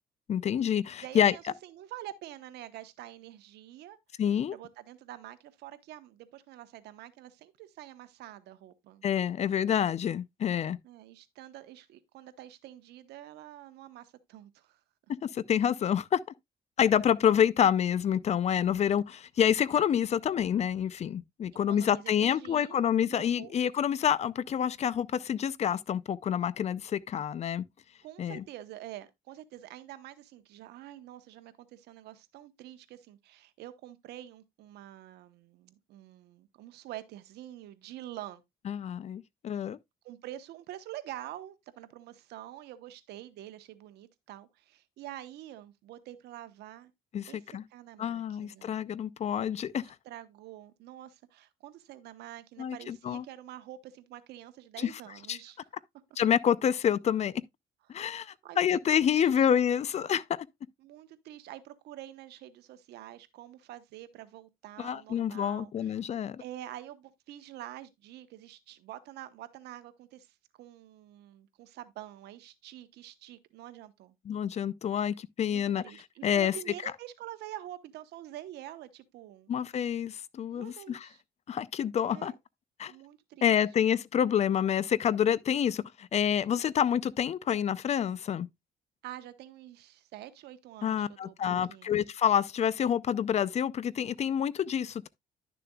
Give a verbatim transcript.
Entendi. E aí E eu aí penso a assim: "Não vale a pena, né, gastar energia Sim. pra botar dentro da máquina", fora que a depois quando ela sai da máquina, ela sempre sai amassada a roupa. É, é verdade. É. É, estanda es e quando tá estendida, ela não amassa tanto. Você tem razão. Aí dá pra aproveitar mesmo então, é, no verão. E aí você economiza também, né, enfim, economiza Economiza tempo, energia, economiza e e tempo. economiza porque eu acho que a roupa se desgasta um pouco na máquina de secar, né. Com É. certeza, é, com certeza. Ainda mais, assim, que já ai, nossa, já me aconteceu um negócio tão triste que, assim, eu comprei um uma um um sueterzinho de lã Ai. Hã. com preço um preço legal, estava na promoção e eu gostei dele, achei bonito e tal. E aí eu botei pra lavar, E foi secar. secar na Ah, máquina. estraga, não pode. Estragou. Nossa, quando saiu da máquina, Ai, que parecia dó. que era uma roupa, assim, pra uma criança de De dez infantil. anos. Já me aconteceu também. Ai, Ai, é muito terrível triste. isso. Muito triste. Aí procurei nas redes sociais como fazer pra voltar ao Ah, não normal. volta, né, já era. É, aí eu bo fiz lá as dicas, esti bota na bota na água com tec com com sabão, aí estica, estica, não adiantou. Não adiantou, ai que Muito pena. triste. E foi a É, primeira secar vez que eu lavei a roupa, então eu só usei ela, tipo uma vez, uma duas. vez. Ai, que dó. É, muito É, triste. tem esse problema, né, secadora tem isso. Eh, você tá há muito tempo aí na França? Ah, já tem uns sete, oito anos Ah, que eu tô por tá, porque eu aqui. ia te falar, se tivesse roupa do Brasil porque tem tem muito disso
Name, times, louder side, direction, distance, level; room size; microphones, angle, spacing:
voice 1, 0.3-1.3 4.2-4.5 9.0-10.8 15.2-16.2 16.8-27.7 28.2-28.4 38.7-39.8 47.1-47.6 48.0-49.9 52.6-53.2 54.8-54.9 55.3-55.4 56.2-57.3 57.9-60.2 64.8-66.4 74.3-75.8 76.2-76.5 79.5-81.1 81.5-82.3 82.8-82.9 83.4-88.5 90.8-95.1, left 9 dB, 40° left, 0.5 m, -28 dB
voice 2, 1.0-4.0 4.5-9.0 10.8-14.8 21.7-23.6 28.0-38.4 40.0-46.9 47.3-47.4 47.7-48.8 50.0-55.7 57.9-59.5 60.8-66.0 66.4-74.1 75.5-79.5 80.5-81.2 82.1-82.3 82.9-83.5 89.0-91.9, right 13 dB, 75° right, 1.0 m, -47 dB
11.5 x 6.8 x 2.3 m
cardioid pair, 110°, 17 cm